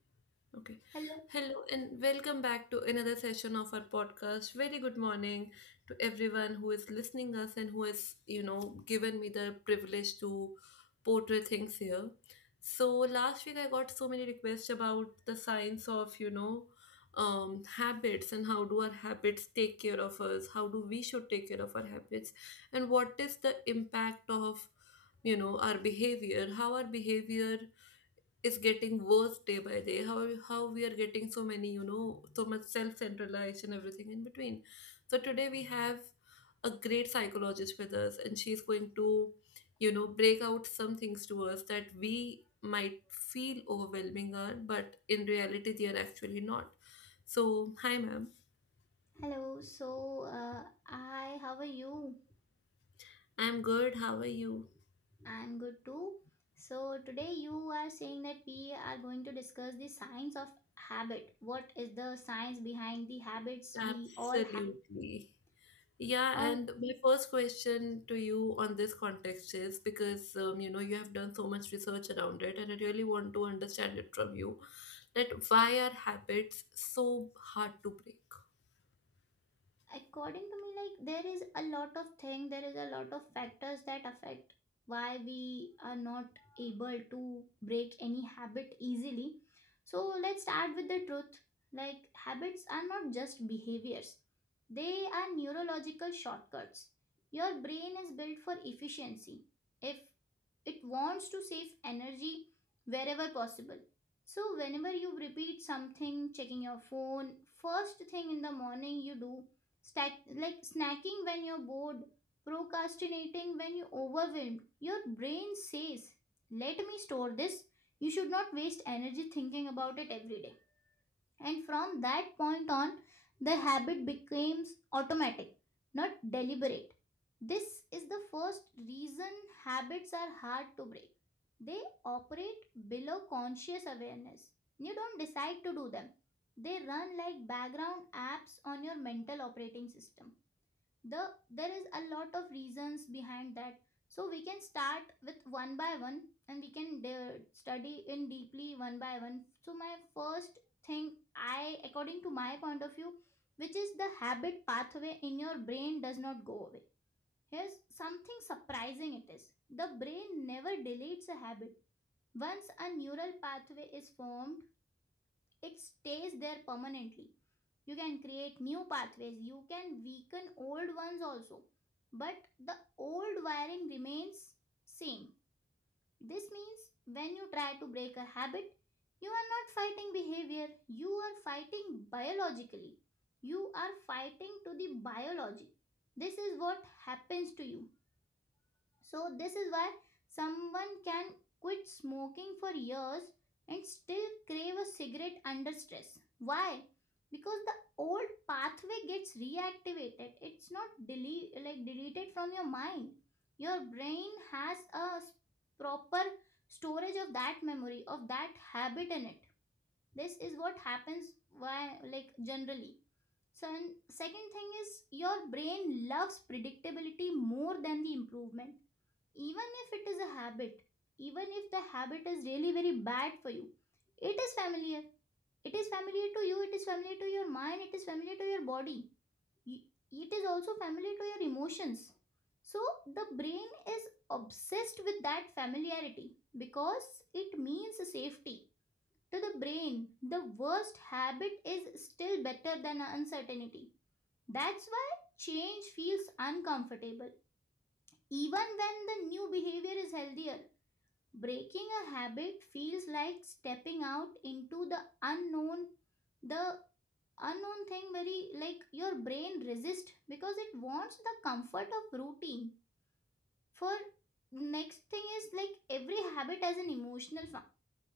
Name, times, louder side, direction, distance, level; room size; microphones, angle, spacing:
voice 1, 1.3-10.8 11.1-12.1 12.7-16.7 17.1-24.6 25.2-27.7 28.4-36.0 36.6-39.3 39.8-42.4 42.6-42.9 43.3-48.3 53.0-54.6 63.7-64.0 64.3-65.2 66.0-78.0 78.3-78.4, left 5 dB, 80° left, 0.6 m, -36 dB
voice 2, 49.2-52.2 55.2-56.2 56.6-60.5 60.8-64.5 66.3-66.6 79.9-84.4 84.9-89.3 89.9-91.2 91.7-94.1 94.7-96.8 97.3-99.4 99.8-100.0 100.7-102.4 102.9-103.8 104.3-107.4 107.6-109.5 109.9-112.1 112.5-116.1 116.5-117.6 118.0-120.5 121.4-125.5 125.9-126.8 127.4-131.0 131.6-134.4 134.8-136.1 136.6-140.3 141.0-143.7 144.2-146.2 146.5-150.5 150.8-153.1 153.6-156.7 157.5-159.4 159.7-161.7 162.3-164.6 165.6-167.3 167.9-171.6 172.1-174.4 175.0-175.3 176.2-176.8 177.1-178.7 179.2-182.9 183.4-185.7 186.2-187.8 189.0-189.9 190.4-191.3 191.6-193.2 193.7-196.1 196.4-196.8 197.4-203.1 203.6-205.3 205.8-206.4 206.8-209.3 210.1-212.9 213.6-218.7 219.3-220.7 221.2-223.7 224.2-225.1 225.6-229.0 229.7-229.8 230.1-232.1 232.6-238.6 239.3-243.9 244.5-247.3 248.3-250.6 251.3-255.9 256.4-256.8 257.4-262.7 263.8-264.1 264.5-267.6, left 1 dB, 15° left, 1.1 m, -41 dB
12.0 x 5.3 x 3.4 m
head